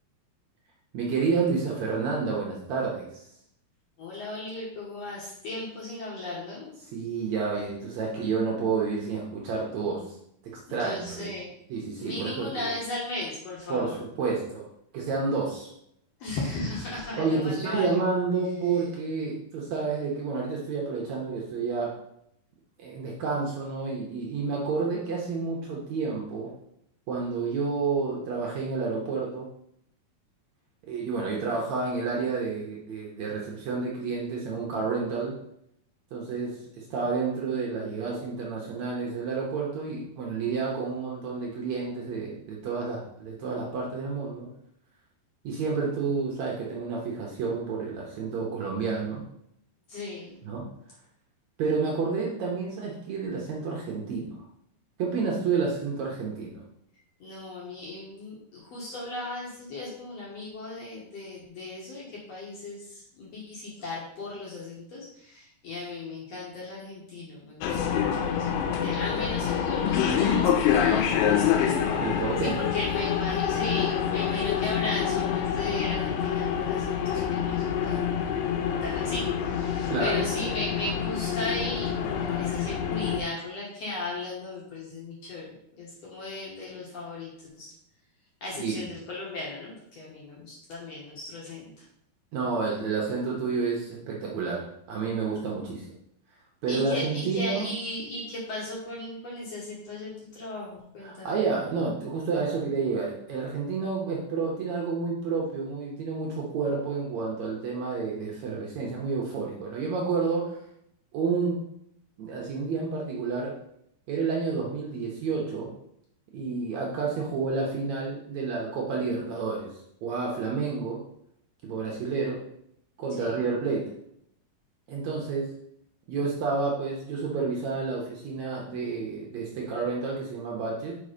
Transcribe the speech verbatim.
Mi querida Luisa Fernanda, buenas tardes. Hola Oliver, ¿cómo vas? Tiempo sin hablarnos. Sí, ya, oye, tú sabes que yo no puedo vivir sin escuchar tu voz. Te Yo extraño, oye. sé. Sí, sí, sí, por Mínimo eso una te... vez al mes, por Por favor. supuesto, que sean dos. Oye, No te es estoy malo. llamando porque tú sabes de que, bueno, ahorita estoy aprovechando que estoy ya en descanso, ¿no? Y, y, y me acordé que hace mucho tiempo, cuando yo trabajé en el aeropuerto, eh, y bueno, yo trabajaba en el área de, de de recepción de clientes en un car rental. Entonces estaba dentro de las llegadas internacionales del aeropuerto y bueno, lidiaba con un montón de clientes de, de todas las, de todas las partes del mundo. Y siempre tú sabes que tengo una fijación por el acento colombiano, Sí. ¿no? Pero me acordé también, ¿sabes qué? Del acento argentino. ¿Qué opinas tú del acento argentino? No, a mí mm, justo hablaba en estos días con un amigo de, de, de eso, de qué países visitar por los acentos, y a mí me encanta el argentino, me gusta mucho, no sé por qué, al menos el colombiano. ¿Y por Sí, qué? porque me imagino, sí, me imagino que habrán zonas de Argentina con acentos que no son tan, tan así. Pero Claro. sí, me, me gusta y como esa seguridad con la que hablan, no me parece muy chévere. Es como de, de los favoritos, a excepción Sí. del colombiano, ¿no? Porque a mí me gusta también nuestro acento. No, el, el acento tuyo es espectacular. A mí me gusta muchísimo. Pero ¿Y el qué, y qué, argentino... y, y qué pasó con, con ese acento allá en tu trabajo? Ah, Cuéntame. ya, no, te- justo a eso quería llegar. El argentino es pro- tiene algo muy propio, muy, tiene mucho cuerpo en cuanto al tema de, de efervescencia, muy eufórico, ¿no? Yo me acuerdo un, así un día en particular, era el año dos mil dieciocho y acá se jugó la final de la Copa Libertadores. Jugaba Flamengo, equipo brasilero, contra Sí, River Plate. Entonces, yo estaba, pues, yo supervisaba la oficina de, de este car rental que se llama Budget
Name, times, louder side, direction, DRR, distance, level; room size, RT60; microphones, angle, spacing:
voice 1, 0.9-3.2 6.9-10.2 10.5-11.3 11.7-12.7 13.7-14.6 14.9-15.7 17.2-22.0 22.8-26.5 27.1-29.5 30.9-35.3 36.1-44.5 45.4-49.2 50.4-50.6 51.6-54.3 55.0-56.6 72.0-72.6 79.9-80.2 88.5-88.8 92.3-95.9 96.6-97.6 101.0-110.6 111.1-111.6 112.2-113.6 114.1-115.7 116.3-121.0 121.6-122.4 123.0-123.9 124.9-125.5 126.1-131.0, right 4 dB, 85° right, -3 dB, 1.5 m, -30 dB
voice 2, 4.0-6.7 10.7-11.5 12.0-14.0 16.2-18.0 18.7-18.8 49.9-50.4 57.2-71.9 72.4-78.2 78.8-85.5 85.8-87.7 88.4-91.9 96.7-101.4 123.2-123.4, left 2 dB, 60° left, -5 dB, 1.8 m, -36 dB
sound 1, 67.6-83.2, left 8 dB, 90° left, 2.7 m, -26 dB
5.4 x 5.2 x 5.0 m, 0.75 s
omnidirectional pair, 4.6 m